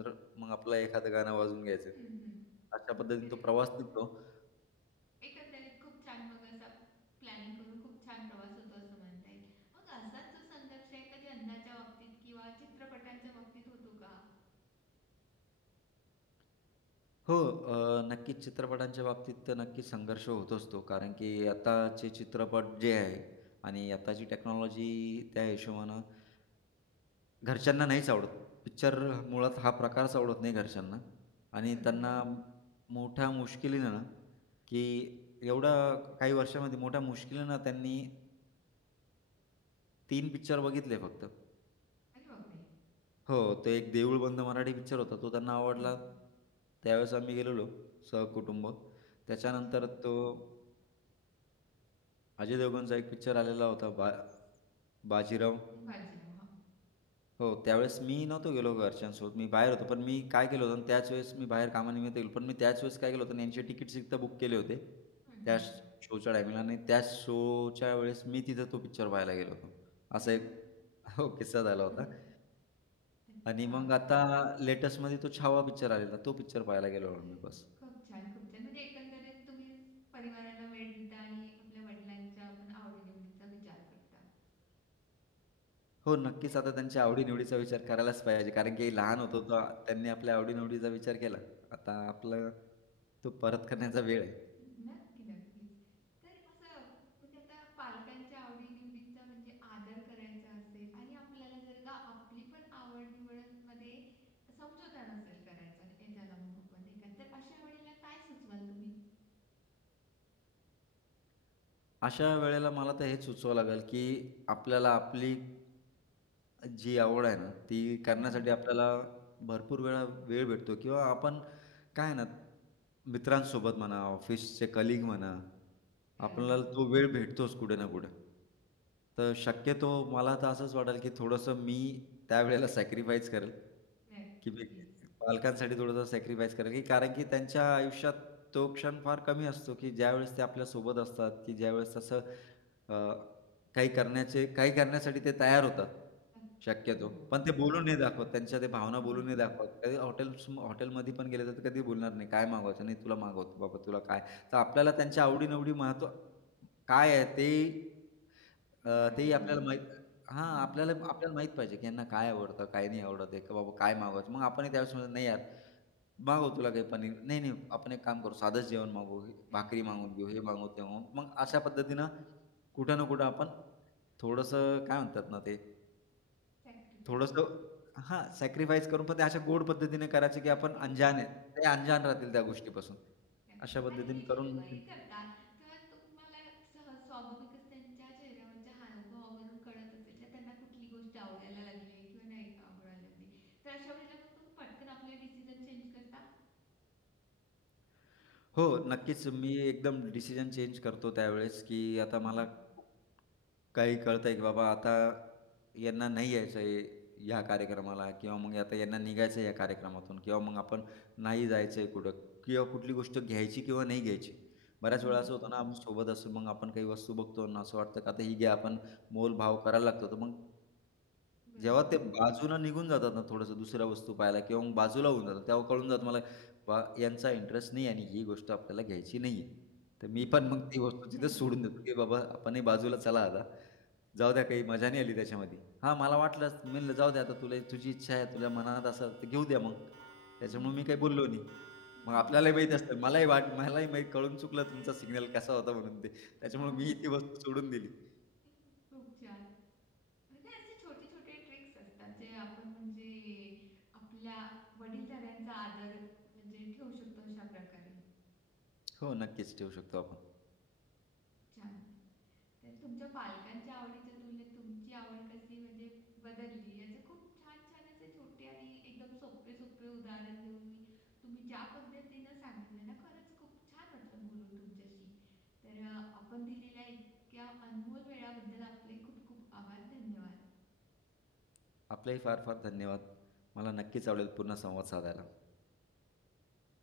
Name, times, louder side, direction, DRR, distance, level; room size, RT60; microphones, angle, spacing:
voice 1, 0.0-1.8 2.9-4.1 17.3-19.1 19.5-23.2 23.6-26.0 27.4-28.3 28.8-31.0 31.5-32.4 32.9-34.1 34.7-35.1 35.4-38.1 40.1-41.1 43.3-46.0 46.8-47.7 48.1-48.8 49.3-50.4 52.4-54.3 55.0-55.6 57.4-64.8 65.5-65.6 66.1-69.6 70.1-70.4 71.0-72.1 73.5-77.6 86.1-91.4 91.9-92.5 93.2-94.3 112.0-115.4 116.6-119.1 119.4-121.4 122.0-122.3 123.1-125.4 126.2-128.1 129.2-132.0 132.3-133.5 134.5-134.7 135.2-138.1 138.5-142.4 142.9-143.2 143.7-145.9 146.7-156.1 156.9-157.8 158.8-159.8 160.3-165.4 166.2-172.1 172.7-173.5 174.2-175.6 177.1-177.5 178.0-181.3 181.6-182.9 183.6-184.8 198.5-199.0 199.2-202.5 203.7-205.2 205.7-206.9 207.2-210.8 211.2-212.1 212.5-214.2 214.8-218.8 219.1-220.3 221.6-229.4 230.0-233.4 234.1-239.7 240.4-241.4 242.1-247.9 259.0-260.0 282.0-283.0 283.6-285.2, left 7 dB, 85° left, 14 dB, 0.3 m, -33 dB
voice 2, 1.9-2.4 3.2-3.5 5.2-6.7 7.2-14.2 31.7-32.1 42.1-42.6 45.7-46.0 49.7-49.8 55.7-56.6 65.2-65.6 70.2-70.5 71.9-72.0 73.3-73.4 73.6-74.0 77.2-77.3 77.8-79.8 80.1-84.3 86.5-86.6 88.8-88.9 94.6-95.7 96.2-104.3 104.5-109.0 118.0-118.4 126.2-126.5 134.0-134.3 134.6-134.8 146.3-146.4 146.8-147.5 148.8-149.3 158.8-159.6 160.4-160.8 169.5-169.6 176.6-177.2 180.4-181.1 183.5-196.2 198.9-199.0 202.1-202.4 214.9-215.3 221.5-221.9 230.0-230.5 231.1-231.4 240.3-240.8 241.9-242.5 246.3-246.9 248.4-249.4 250.3-253.8 254.1-254.5 254.7-256.0 256.2-258.0 261.5-261.8 262.6-277.0 277.3-280.4, right 1 dB, 10° left, -5 dB, 2.4 m, -52 dB
Clock, 236.7-245.4, right 3 dB, 65° right, 0.7 m, -58 dB
11.0 x 7.5 x 2.3 m, 1.0 s
head